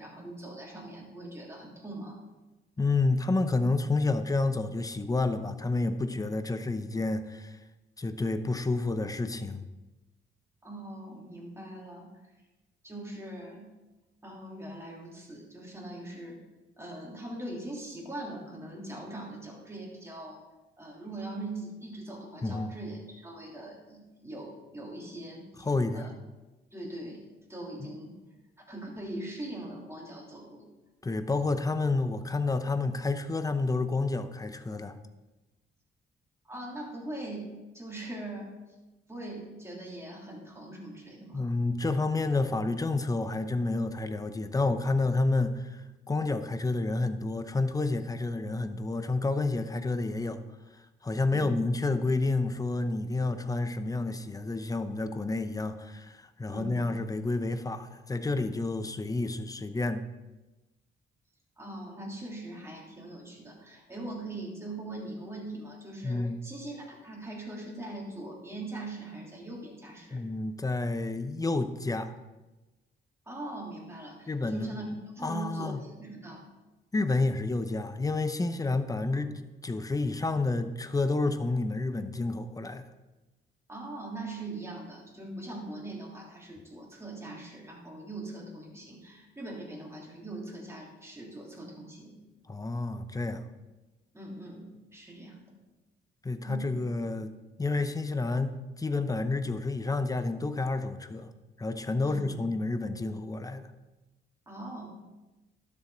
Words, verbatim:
然后你走在上面不会觉得很痛吗？嗯，他们可能从小这样走就习惯了吧，他们也不觉得这是一件就对不舒服的事情。哦，明白了，就是哦，原来如此，就相当于是，呃，他们都已经习惯了，可能脚掌的角质也比较，呃，如果要是一直一直走的话，角质嗯，也稍微的有有一些，呃，厚一点儿。对对，都已经可以适应了光脚走路。对，包括他们，我看到他们开车，他们都是光脚开车的。啊，那不会就是不会觉得也很疼什么之类的吗？嗯，这方面的法律政策我还真没有太了解，但我看到他们光脚开车的人很多，穿拖鞋开车的人很多，穿高跟鞋开车的也有，好像没有明确的规定说你一定要穿什么样的鞋子，就像我们在国内一样，然后那样是嗯。违规违法的，在这里就随意随随便。哦，那确实还挺有趣的。诶，我可以最后问你一个问题吗？就是新嗯西兰他开车是在左边驾驶还是在右边驾驶？嗯，在右家，哦，明白了，日本的就相当于都是我们左边啊。车道。日本也是右驾，因为新西兰百分之九十以上的车都是从你们日本进口过来的。哦，那是一样的，就是不像国内的话，它是左侧驾驶，然后右侧通行。日本这边的话，就是右侧驾驶，左侧通行。哦，这样，嗯嗯，是这样的。对，它这个，因为新西兰基本百分之九十以上家庭都开二手车，然后全都是嗯，从你们日本进口过来的。哦，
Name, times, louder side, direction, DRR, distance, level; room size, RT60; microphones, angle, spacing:
voice 1, 0.0-2.2 10.6-12.1 12.8-13.7 14.2-16.4 16.8-20.4 20.8-25.7 25.9-26.2 26.7-27.2 27.5-28.1 28.7-30.7 36.5-37.5 37.7-38.5 39.1-41.5 51.3-51.5 56.5-56.9 61.6-70.2 73.3-74.9 75.2-76.5 79.1-79.2 83.7-92.2 94.1-95.5 96.4-96.7 102.0-102.4 104.5-104.9, right 2 dB, 15° right, -3 dB, 3.2 m, -41 dB
voice 2, 2.8-7.6 8.0-9.6 22.4-22.8 25.6-26.1 27.8-27.9 31.0-35.0 41.3-50.4 51.0-60.0 66.0-66.4 70.1-72.1 74.3-74.8 75.2-75.8 76.9-79.3 79.6-82.8 92.5-93.4 96.2-97.3 97.6-101.3 101.6-103.7, left 3 dB, 15° left, 10 dB, 0.8 m, -29 dB
12.0 x 7.2 x 4.0 m, 1.1 s
cardioid pair, 90°, 20 cm